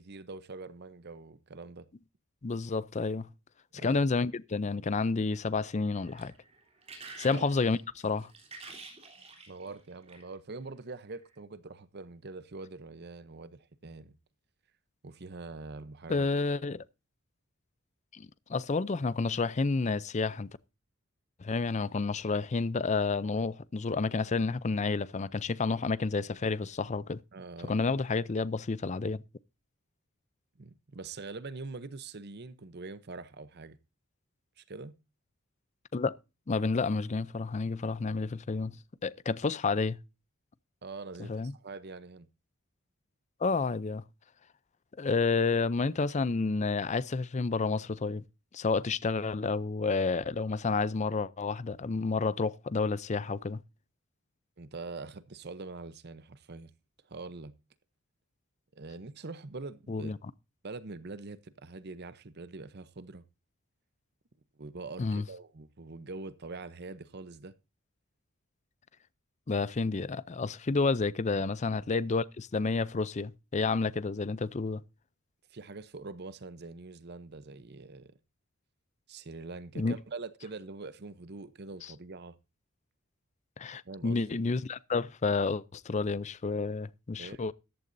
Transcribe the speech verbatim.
كتير ده وشجر مانجا والكلام ده. بالظبط ايوه. بس الكلام ده من زمان جدا يعني، كان عندي سبع سنين ولا حاجه. بس هي محافظه جميله بصراحه. نورت يا عم والله. الفيوم برضه فيها حاجات كنت ممكن تروح اكتر من كده، في وادي الريان ووادي الحيتان، وفيها البحيرة الملونة. أه، اصل برضو احنا ما كناش رايحين سياحه انت فاهم يعني، ما كناش رايحين بقى نروح نزور اماكن اثريه، لان احنا كنا عيله، فما كانش ينفع نروح اماكن زي سفاري في الصحراء وكده. فكنا اه. بناخد الحاجات اللي هي البسيطه العاديه. بس غالبا يوم ما جيتوا السليين كنتوا جايين فرح او حاجة، مش كده؟ لا ما بن لا مش جايين فرح، هنيجي فرح نعمل ايه في الفيوم؟ أه، كانت فسحه عاديه. اه، انت نازلين في فاهم. الصحراء دي يعني هنا. اه عادي اه. أه، اما انت مثلا عايز تسافر فين بره مصر طيب، سواء تشتغل او آه، لو مثلا عايز مره واحده مره تروح دوله سياحه وكده. انت اخدت السؤال ده من على لساني حرفيا. هقول لك. آه، نفسي اروح قول بلد، يا معلم. بلد من البلاد اللي هي بتبقى هادية دي، عارف البلاد اللي يبقى فيها خضرة وبقر أمم. كده والجو الطبيعة الهادي خالص ده. ده فين دي؟ اصل في دول زي كده مثلا، هتلاقي الدول الاسلاميه في روسيا هي عامله كده زي اللي انت بتقوله ده. في حاجات في اوروبا مثلا زي نيوزيلندا، زي آه، سريلانكا، كام ني- بلد كده اللي هو بيبقى فيهم هدوء كده وطبيعة. فاهم ني- قصدي؟ نيوزيلندا في استراليا، مش في مش في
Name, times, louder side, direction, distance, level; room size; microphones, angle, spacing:
voice 1, 0.0-1.9 3.7-4.0 7.3-7.5 9.5-14.1 15.0-16.3 27.3-27.8 30.6-33.8 34.6-34.9 40.8-42.3 54.6-56.7 57.1-57.5 58.7-60.1 60.6-63.2 64.6-67.5 71.3-71.5 75.5-78.1 79.1-82.4 83.8-84.4 87.2-87.4, right 3 dB, 50° right, 0.8 m, -44 dB
voice 2, 2.4-3.3 3.8-6.3 7.2-8.3 16.1-16.8 18.1-20.5 21.4-27.2 27.6-29.2 35.9-36.1 36.5-38.8 39.0-40.0 41.3-41.5 43.4-44.0 45.0-48.2 48.5-53.6 59.9-60.2 65.0-65.2 69.5-74.8 79.8-80.0 81.8-81.9 83.6-87.5, left 4 dB, 30° left, 0.5 m, -30 dB
sound 1, 5.7-10.4 11.1-11.3, right 3 dB, 30° right, 3.3 m, -49 dB
14.0 x 11.5 x 2.6 m
head